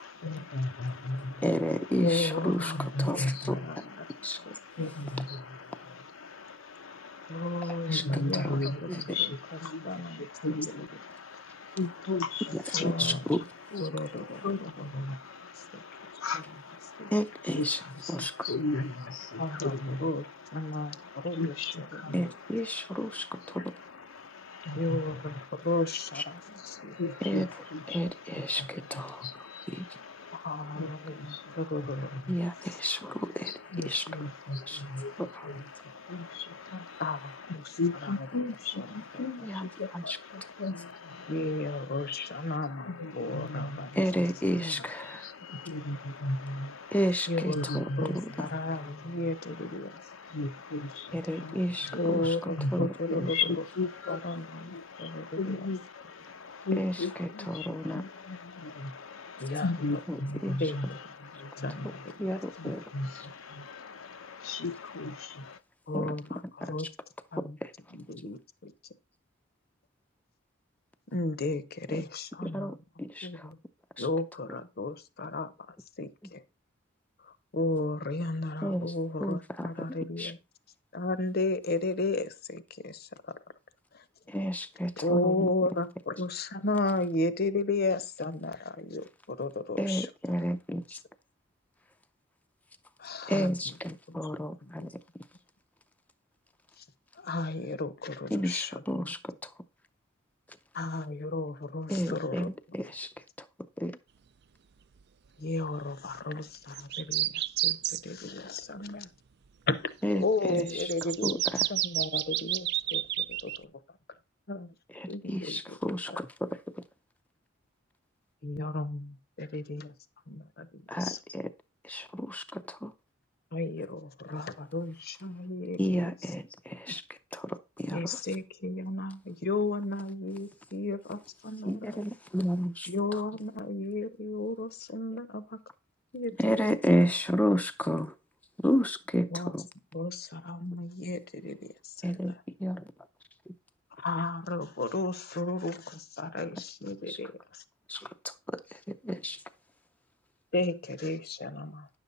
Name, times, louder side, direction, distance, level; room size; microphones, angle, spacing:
voice 1, 0.0-65.6, left 3 dB, 90° left, 0.8 m, -37 dB
voice 2, 1.4-2.7 3.1-3.2 3.5-3.6 4.2-4.4 7.9-8.0 12.8-13.4 17.1-17.8 18.1-18.3 22.1-23.7 27.3-27.5 27.9-29.2 29.8-29.9 32.3-33.5 33.9-34.0 34.7-34.8 39.5-39.6 44.0-45.3 46.9-47.5 48.1-48.2 51.1-52.2 52.7-53.3 56.8-56.9 57.6-58.0 60.4-60.6 62.2-62.8 65.9-66.1 66.6-66.7 67.4-67.7 72.4-73.3 74.0-74.1 78.6-78.9 79.2-79.7 80.2-80.3 84.3-85.4 89.8-91.0 93.3-94.9 98.3-99.2 101.9-103.1 103.8-104.0 110.0-110.2 111.2-111.4 115.0-116.5 120.9-121.4 121.9-122.9 125.8-127.0 127.3-128.0 131.7-132.9 136.4-138.1 138.6-139.6 142.0-142.3 142.6-142.8 147.1-147.2 147.9-148.1 149.0-149.4, equal, 5° left, 0.5 m, -31 dB
voice 3, 2.0-2.8 3.0-4.1 4.5-4.6 7.3-9.3 9.8-10.2 12.7-13.4 13.8-14.7 16.3-16.4 17.0-17.1 19.4-19.7 20.0-20.3 20.5-21.5 21.9-22.3 24.8-27.0 30.3-32.1 32.7-32.8 37.0-37.3 38.0-38.1 38.9-39.2 41.3-43.9 44.1-44.3 44.5-45.2 47.3-49.9 51.9-53.4 54.1-55.6 59.4-59.7 60.6-61.0 61.6-62.4 65.9-66.9 67.3-67.6 67.9-68.7 71.1-72.8 73.2-73.6 74.0-76.4 77.5-80.4 80.9-83.4 83.9-84.0 85.0-90.4 93.0-93.8 94.1-94.2 94.6-94.9 97.2-99.1 100.7-102.9 105.4-107.3 107.6-109.1 109.7-111.4 111.7-113.7 114.5-114.7 115.1-115.8 116.1-116.2 118.4-119.9 120.3-121.2 123.5-126.1 127.9-132.0 132.9-135.6 136.1-136.8 139.3-139.5 139.9-142.4 144.0-147.6 150.5-151.9, left 2 dB, 50° left, 0.8 m, -34 dB
sound 1, 106.7-108.0 110.5-113.6, right 13 dB, 55° right, 0.4 m, -30 dB
10.0 x 7.0 x 3.9 m
head